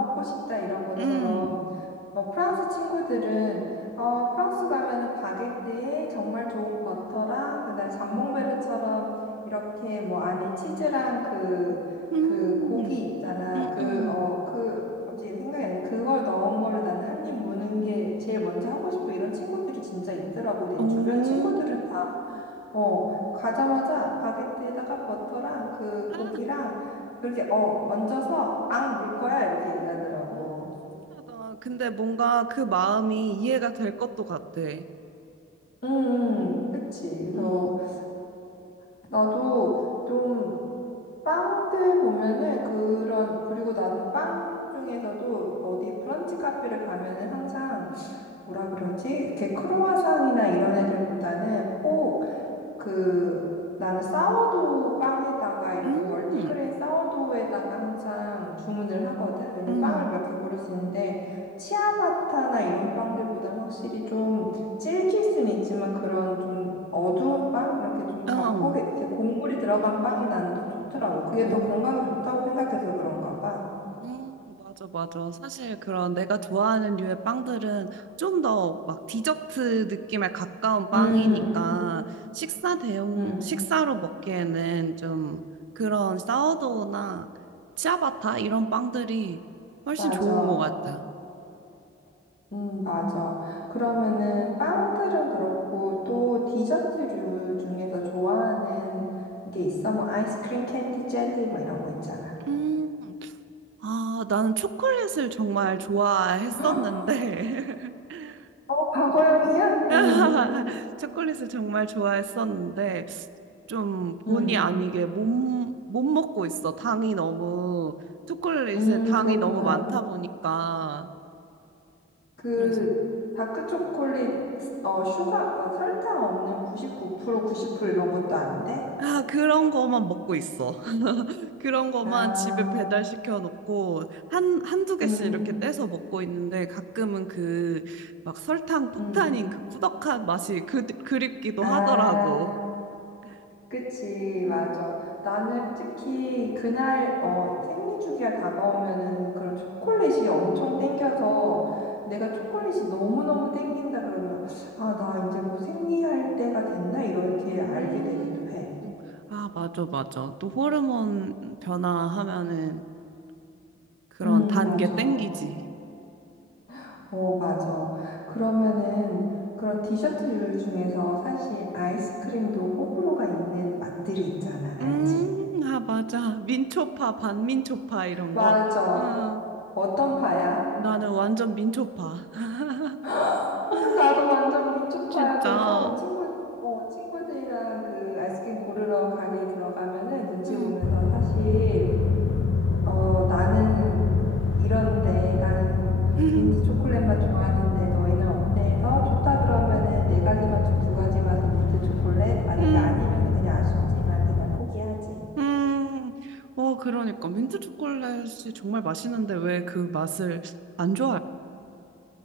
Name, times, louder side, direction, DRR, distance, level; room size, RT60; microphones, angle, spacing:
voice 1, 0.0-1.7 2.1-9.1 9.4-11.8 12.3-22.4 22.7-26.8 27.2-30.7 35.8-37.9 39.1-40.6 41.2-48.1 48.5-52.4 52.8-53.5 53.8-73.6 80.9-81.5 83.1-83.5 90.0-90.6 92.5-99.1 99.4-102.4 106.6-106.8 108.7-110.3 114.3-114.6 118.7-119.9 122.4-123.0 123.3-124.4 124.8-128.9 132.0-132.8 135.0-135.4 139.0-139.3 141.6-142.4 143.7-158.7 164.2-165.2 166.7-169.3 169.6-175.3 178.1-179.0 179.8-180.7 183.0-183.4 183.7-186.4 186.6-191.9 192.9-194.1 194.6-196.0 196.3-203.6 203.9-205.2, left 1 dB, 55° left, -4 dB, 2.4 m, -27 dB
voice 2, 1.0-1.6 12.1-13.0 13.5-14.3 20.8-22.0 26.1-26.4 30.3-30.5 31.1-34.9 37.3-37.7 55.8-56.6 59.7-60.1 68.3-68.8 71.5-71.9 74.0-85.4 85.8-87.3 87.8-89.4 89.9-91.0 102.5-103.3 103.8-108.4 109.9-113.2 113.7-117.9 118.3-121.1 122.6-122.9 129.0-139.5 139.8-142.6 143.2-143.3 144.4-144.8 157.6-158.9 159.3-162.8 164.2-165.6 174.8-178.6 178.9-179.4 180.8-183.0 183.7-184.0 185.2-186.0 190.5-190.8 196.2-196.6 202.6-203.0 205.4-210.5 210.8-211.2, right 6 dB, 80° right, 14 dB, 0.4 m, -27 dB
sound 1, 190.8-204.6, left 4 dB, 75° left, 0.4 m, -24 dB
16.0 x 9.7 x 4.0 m, 2.8 s
head